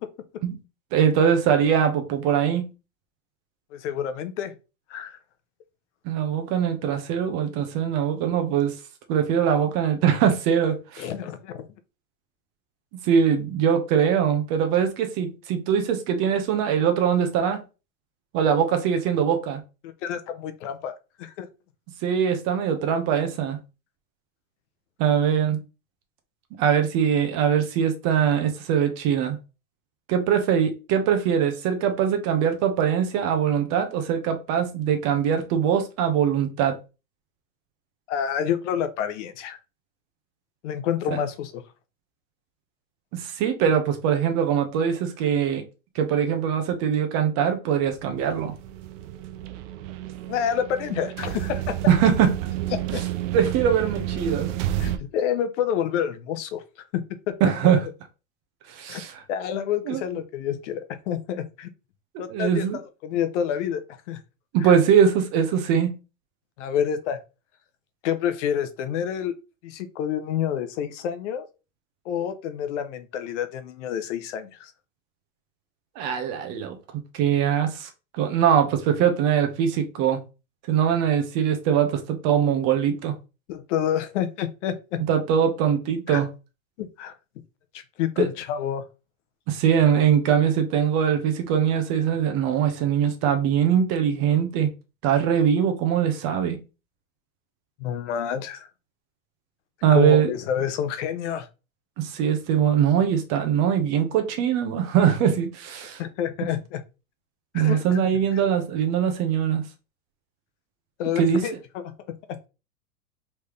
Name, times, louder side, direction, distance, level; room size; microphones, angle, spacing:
voice 1, 0.9-2.6 6.0-8.8 9.1-11.1 13.0-17.6 18.3-19.6 22.0-23.6 25.0-25.6 26.6-29.4 30.1-36.8 43.1-45.6 45.9-48.5 51.9-52.3 52.9-53.0 53.3-54.5 57.4-57.8 58.7-59.2 59.9-60.0 62.1-62.8 64.5-65.9 76.0-76.8 77.1-77.9 78.2-80.2 80.7-83.1 85.1-86.3 88.2-88.3 89.5-94.7 95.0-96.6 99.8-100.3 102.0-106.0 107.5-109.6 111.2-111.4, right 8 dB, 35° right, 1.0 m, -22 dB
voice 2, 3.7-4.6 4.9-5.2 11.0-11.7 19.8-21.5 38.1-39.6 40.6-41.6 50.3-51.8 52.7-53.0 54.8-56.6 56.9-57.3 58.9-59.0 59.3-61.7 62.2-63.8 64.1-64.2 64.6-64.7 66.6-67.2 68.0-69.3 69.6-71.5 72.0-74.7 83.5-85.0 86.1-86.2 86.8-87.1 87.7-88.8 97.8-98.7 99.9-101.5 106.0-106.8 107.5-108.0 108.3-108.4 111.0-111.9, left 9 dB, 50° left, 0.8 m, -28 dB
sound 1, 47.9-55.0, right 13 dB, 55° right, 0.6 m, -31 dB
4.3 x 3.6 x 3.2 m
supercardioid pair, 145°, 45 cm